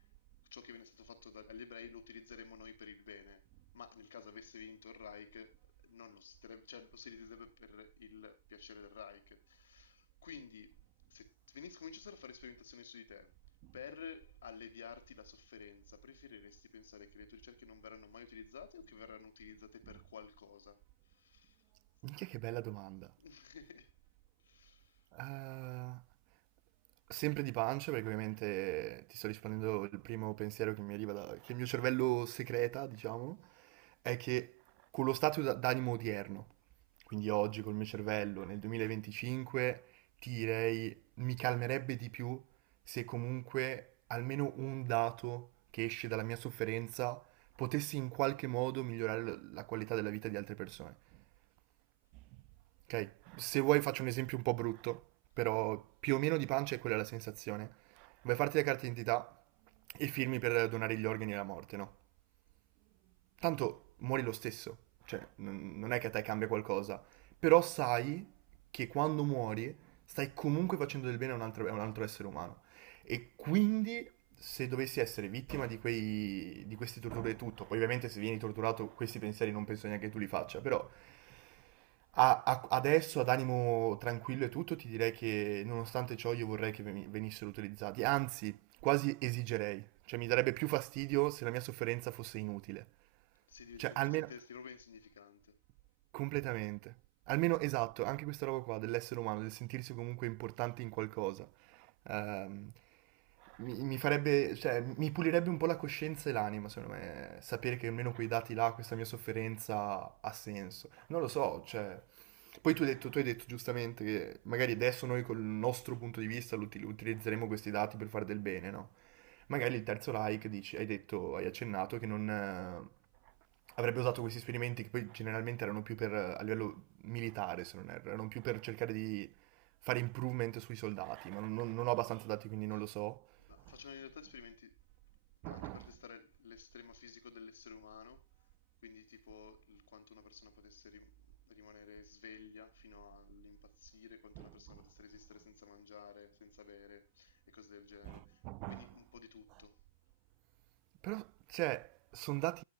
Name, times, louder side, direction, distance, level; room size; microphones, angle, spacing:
voice 1, 0.5-3.4 3.7-5.5 5.8-13.3 13.7-20.8 21.1-21.6 23.2-23.9 24.4-25.0 93.5-95.5 132.7-132.9 133.5-134.7 135.5-138.2 138.8-141.1 141.5-148.4 148.7-149.8, left 7 dB, 80° left, 2.7 m, -53 dB
voice 2, 22.0-23.1 25.1-26.0 27.1-34.5 34.9-36.5 37.1-39.9 40.2-42.4 42.9-45.5 45.7-47.2 47.6-51.0 52.9-55.0 55.4-59.4 59.9-61.9 63.4-64.8 65.0-67.1 67.4-68.3 68.7-74.1 74.4-81.6 82.1-92.9 93.8-94.4 96.1-96.9 97.3-102.7 103.4-122.9 123.7-129.3 129.8-133.3 133.7-133.8 135.4-135.9 144.4-144.5 148.0-149.0 149.5-149.6 151.0-152.6, right 25 dB, 45° right, 0.4 m, -36 dB
19.0 x 6.9 x 2.3 m
hypercardioid pair, 125°, 0 cm